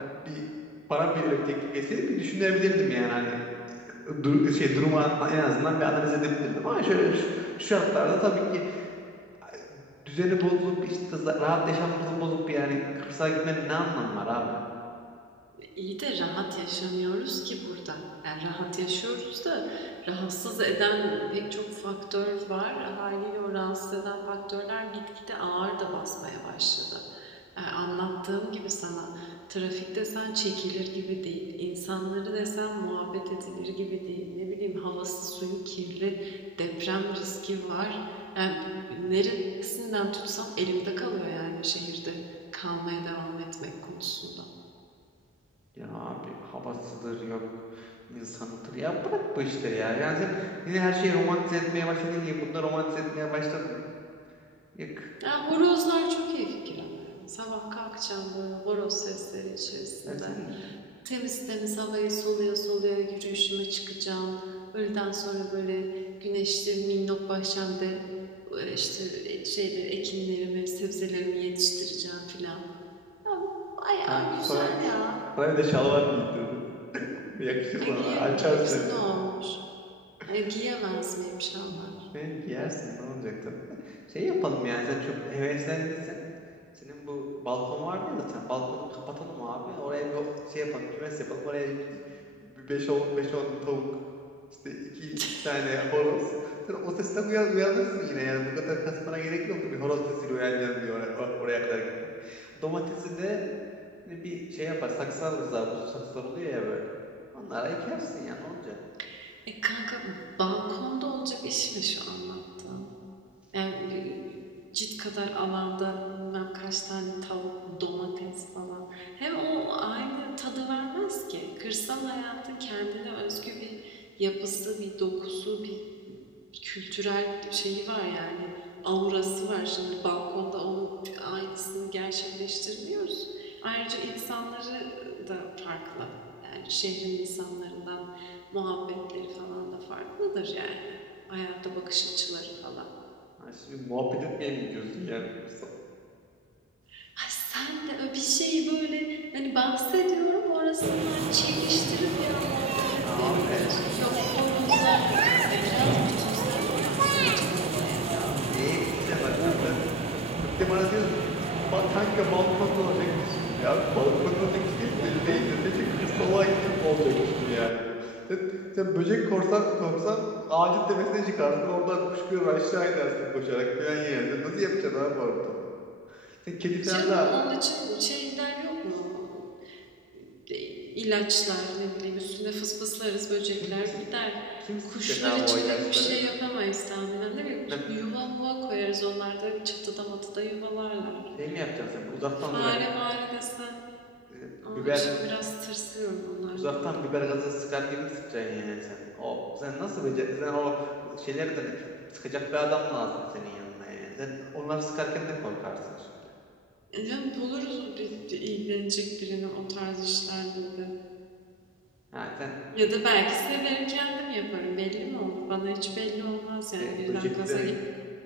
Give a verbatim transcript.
bir para bir teklif etseydi bir düşünebilirdim yani hani dur, şey durumu en azından bir analiz edebilirdim ama şöyle şu, şu şartlarda tabii ki düzeni bozulup işte rahat yaşamımızı bozup yani kırsala gitmenin ne anlamı var abi? İyi de rahat yaşamıyoruz ki burada. Yani rahat yaşıyoruz da rahatsız eden pek çok faktör var. Haliyle o rahatsız eden faktörler gitgide ağır da basmaya başladı. Yani anlattığım gibi sana trafik desen çekilir gibi değil. İnsanları desen muhabbet edilir gibi değil. Ne bileyim havası suyu kirli, deprem riski var. Yani neresinden tutsam elimde kalıyor yani şehirde kalmaya devam etmek konusunda. Ya abi havasıdır yok insanıdır ya bırak bu işleri ya. Yani sen yine her şeyi romantize etmeye başladın diye bunu da romantize etmeye başladın. Yok. Ya horozlar çok iyi fikir ama. Sabah kalkacağım böyle horoz sesleri içerisinde. Temiz temiz havayı soluya soluya yürüyüşüme çıkacağım. Öğleden sonra böyle güneşli minnok bahçemde işte şeyleri, ekinlerimi, sebzelerimi yetiştireceğim filan. Bayağı ha, güzel sonra, ya. Bana bir de şalvar giydirdi. Yakışır bana. Açarsın. Ne olmuş? E, giyemez miyim şalvar? Ben giyersin. Ne olacak tabii. Şey yapalım yani sen çok heveslendiysen. Senin bu balkon var mı zaten? Balkonu kapatalım abi. Oraya bir şey yapalım. Kümes yapalım. Oraya bir beş on tavuk. İşte iki, iki tane horoz. Sen o sesten uyan, uyanırsın yine yani. Bu kadar kasmana gerek yok. Bir horoz sesiyle uyanacağım diyor oraya, oraya kadar gidiyor. Domatesi de bir şey yapar, saksı alırız abi, bu saksılar oluyor ya böyle. Onlara ekersin ya, ne olacak? E kanka, balkonda olacak iş mi şu anlattığım? Yani cilt kadar alanda bilmem kaç tane tavuk, domates falan. Hem o aynı tadı vermez ki. Kırsal hayatın kendine özgü bir yapısı, bir dokusu, bir kültürel şeyi var yani. Aurası var. Şimdi balkonda onun aynısını gerçekleştirmiyoruz. Ayrıca insanları da farklı. Yani şehrin insanlarından muhabbetleri falan da farklıdır yani. Hayatta bakış açıları falan. Ha şimdi muhabbet etmeye mi gidiyorsun yani? Ha sen de bir şeyi böyle hani bahsediyorum orasından çeliştirip ya muhabbet etmiyorsun. Yok horozlar biraz Bir de bana diyorsun, bak kanka balkonda olacakmış. Ya balkonda olacak değil mi? Değil de peki kırsalığa gidip olacakmış yani. Sen, sen böcek korsan korsan ağacın tepesine çıkarsın, oradan kuş görür aşağı inersin koşarak falan yani. Nasıl yapacaksın abi orada? Sen kedi falan da... Onun için şeyler yok mu? İlaçlar, ne bileyim üstüne fısfıslarız, böcekler gider. Kuşlar için de bir şey yapamayız tahminen değil mi? Bir yuva muva koyarız, onlar da çatıda matıda yuvalarlar. Şey mi yapacaksın sen? Uzaktan böyle... Fare mare desen. Onun biber... için biraz tırsıyorum onlar. Uzaktan biber gazı sıkar gibi sıkacaksın yani sen. O, sen nasıl becerirsin? Sen o şeyleri de sıkacak bir adam lazım senin yanına yani. Sen onlar sıkarken de korkarsın şimdi. E canım buluruz bir ilgilenecek birini o tarz işlerle de. Ha, sen... Ya da belki severim kendim yaparım. Belli mi olur? Bana hiç belli olmaz yani. Birden gaza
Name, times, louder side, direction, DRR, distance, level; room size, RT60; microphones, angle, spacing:
voice 1, 0.9-3.4 3.8-8.9 9.4-9.8 10.1-14.6 45.8-47.4 47.7-53.8 54.7-55.1 60.1-60.5 74.1-74.2 74.5-74.7 75.4-76.6 76.9-79.0 80.2-80.3 81.7-81.8 82.1-83.5 83.8-86.2 86.8-92.0 92.4-93.8 94.6-95.2 95.4-101.9 102.2-103.4 104.1-106.8 107.3-108.8 143.4-145.3 153.0-153.7 158.0-159.8 160.1-161.5 161.7-175.6 176.1-177.3 183.6-183.7 184.7-185.8 187.7-187.8 191.4-192.7 194.3-195.1 196.5-201.7 202.1-206.1 212.1-212.6 216.8-217.7, equal, 5° right, -2 dB, 1.8 m, -29 dB
voice 2, 15.6-38.6 38.9-42.2 42.5-44.5 55.2-60.8 61.0-64.4 64.7-68.0 68.5-72.6 73.2-73.5 73.8-75.2 77.8-79.6 80.3-82.1 95.1-95.5 109.0-112.9 113.5-114.4 114.7-126.2 126.5-128.5 128.8-136.1 136.4-141.0 141.3-142.9 146.9-158.1 176.6-179.8 180.1-191.6 192.5-193.8 194.6-196.9 206.9-210.9 212.7-217.7, right 3 dB, 85° right, 4 dB, 1.3 m, -31 dB
sound 1, 150.8-167.7, right 4 dB, 30° right, 0.4 m, -29 dB
13.5 x 12.0 x 5.8 m, 2.3 s
head